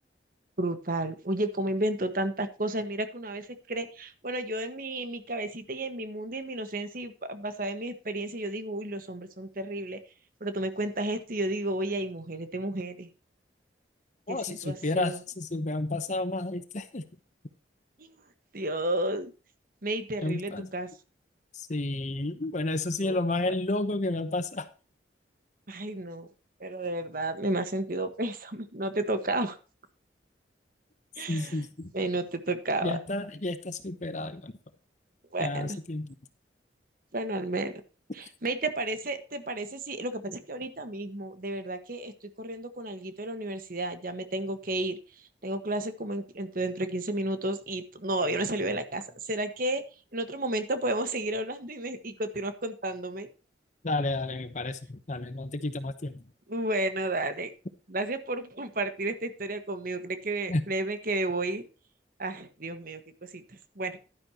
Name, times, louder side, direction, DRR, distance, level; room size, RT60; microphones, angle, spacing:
voice 1, 0.6-10.0 10.4-13.1 14.3-14.4 14.6-15.2 18.0-18.1 18.5-19.3 19.8-20.9 23.0-23.2 25.7-26.3 26.6-29.6 31.2-31.6 31.9-33.0 35.3-35.8 37.1-37.7 38.1-49.8 50.1-53.3 56.5-57.5 57.9-61.6 62.2-63.0 63.3-63.9, right 1 dB, 50° right, 9 dB, 1.5 m, -32 dB
voice 2, 14.3-17.0 20.2-20.7 21.5-24.7 31.3-31.9 32.8-34.5 35.4-36.1 53.8-56.2 60.5-60.6, left 2 dB, 40° left, 10 dB, 0.9 m, -31 dB
11.5 x 10.5 x 2.9 m, 0.35 s
head